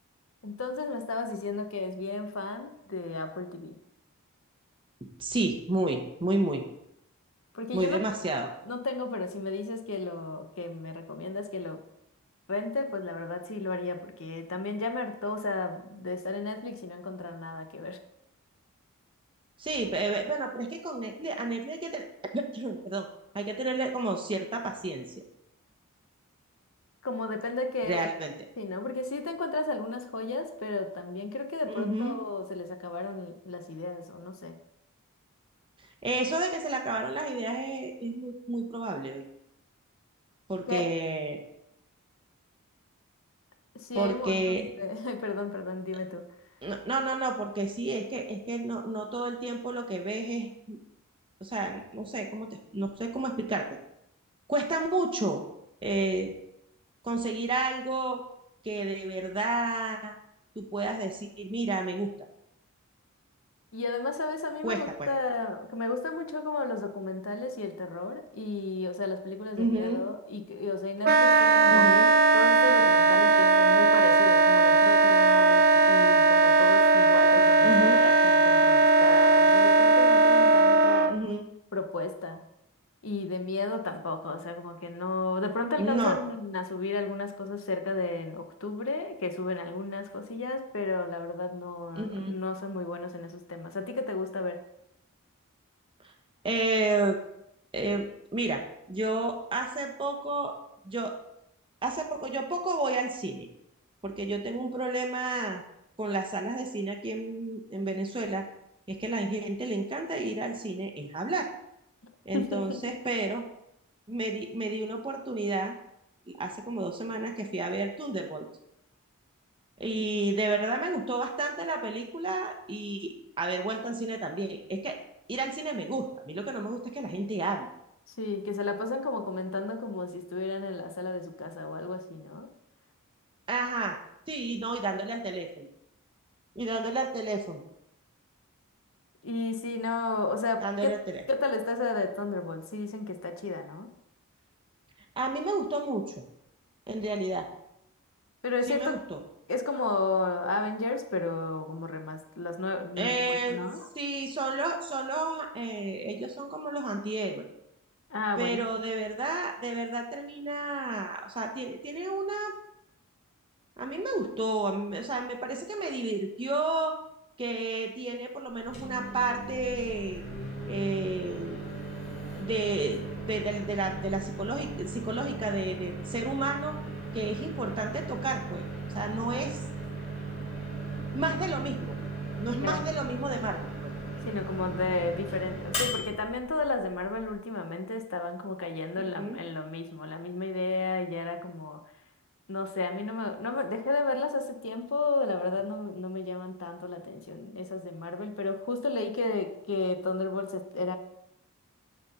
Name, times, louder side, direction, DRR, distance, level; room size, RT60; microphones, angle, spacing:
voice 1, 0.4-3.8 7.5-8.0 8.7-11.8 12.5-18.0 27.0-28.1 28.6-34.6 40.7-40.8 43.7-46.2 63.7-71.9 72.3-81.1 81.7-82.4 83.0-94.6 112.3-112.8 128.1-132.5 139.2-140.9 141.3-143.9 148.4-149.0 149.5-153.8 158.1-158.6 182.6-182.8 184.3-191.8 192.5-201.0, left 3 dB, 65° left, 7 dB, 0.9 m, -33 dB
voice 2, 5.2-6.6 7.7-8.5 19.6-22.0 22.3-23.1 23.3-25.0 27.8-28.3 31.7-32.2 36.0-39.2 40.5-41.4 43.9-44.7 46.6-50.8 51.4-53.7 54.5-55.4 55.8-56.3 57.0-58.2 58.6-60.1 60.5-62.1 64.6-65.1 69.6-70.1 71.7-72.1 77.3-78.0 81.1-81.5 85.8-86.2 92.0-92.3 96.4-97.2 97.7-100.5 100.8-101.1 101.8-103.5 104.0-105.6 106.0-108.4 108.9-111.5 112.2-113.4 114.1-115.7 116.3-118.5 119.8-125.0 125.3-127.7 133.5-134.0 134.3-135.7 136.5-137.6 140.6-141.2 145.2-146.2 146.9-147.5 148.7-149.2 153.0-153.7 153.9-157.4 158.4-162.5 163.8-167.0 167.4-170.2 170.7-171.6 172.4-176.8 177.1-178.7 178.9-179.6 181.1-181.9 182.4-183.9 189.2-189.4, right 2 dB, 25° right, 3 dB, 1.1 m, -31 dB
Wind instrument woodwind instrument, 71.0-81.1, right 3 dB, 45° right, 0.6 m, -19 dB
Microwave oven, 168.5-187.3, right 2 dB, 30° left, 4.3 m, -37 dB
12.0 x 4.4 x 5.4 m, 0.80 s
head